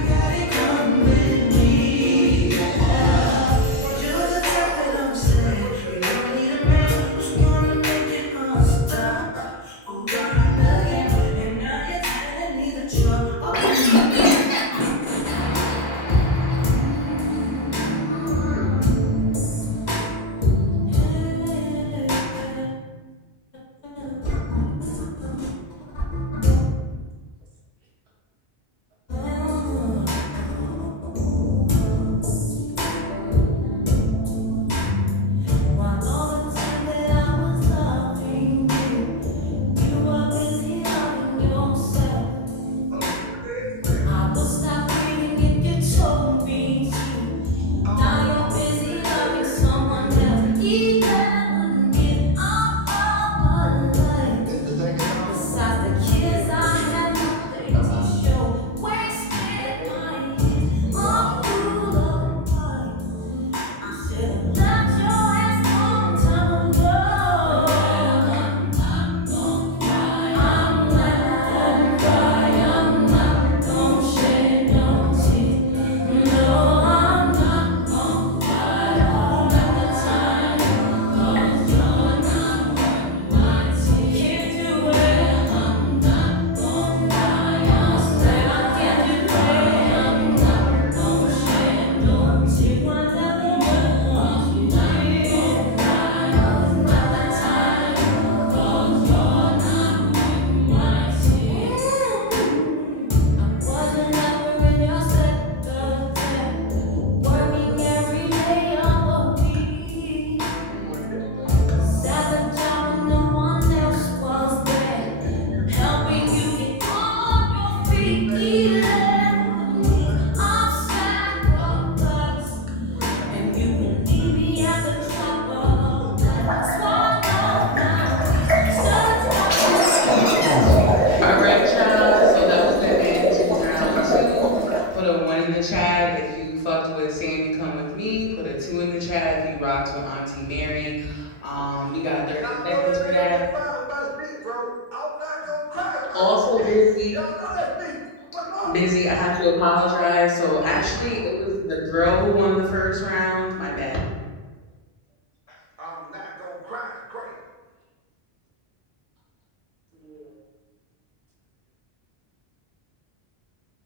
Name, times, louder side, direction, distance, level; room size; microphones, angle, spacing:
voice 1, 0.0-22.7 23.8-25.5 25.9-26.6 29.1-130.9 150.6-151.3, left 1 dB, 55° left, 0.6 m, -20 dB
voice 2, 3.8-6.2 6.7-6.9 42.9-44.1 47.5-48.5 48.8-50.5 56.3-57.9 65.9-68.5 68.9-69.2 71.8-72.0 75.2-75.3 75.7-76.7 77.6-77.8 80.0-80.9 81.3-81.4 81.9-82.4 90.3-92.3 97.7-98.2 98.7-98.9 99.5-99.6 102.4-102.7 107.3-108.6 110.9-112.1 112.5-112.7 113.3-113.6 114.0-114.3 115.0-117.2 117.7-118.0 118.3-119.0 119.5-121.9 122.9-123.3 124.2-124.3 125.0-125.3 126.0-126.3 127.5-127.7 130.2-130.3 130.9-131.5 132.1-132.7 142.3-146.2 146.6-146.8 147.1-148.0 148.3-148.7 149.8-150.1 155.8-157.4, right 2 dB, 55° right, 0.7 m, -32 dB
voice 3, 54.4-55.4 57.7-58.0 59.3-60.0 60.8-61.8 141.0-141.1 148.7-148.8 151.3-151.4 159.9-160.3, right 1 dB, 85° right, 0.9 m, -32 dB
sound 1, 126.3-134.8, equal, 15° right, 0.3 m, -21 dB
voice 4, 131.1-143.4 146.1-147.2 148.6-154.0, left 2 dB, 80° left, 1.0 m, -23 dB
2.6 x 2.0 x 2.4 m
omnidirectional pair, 1.1 m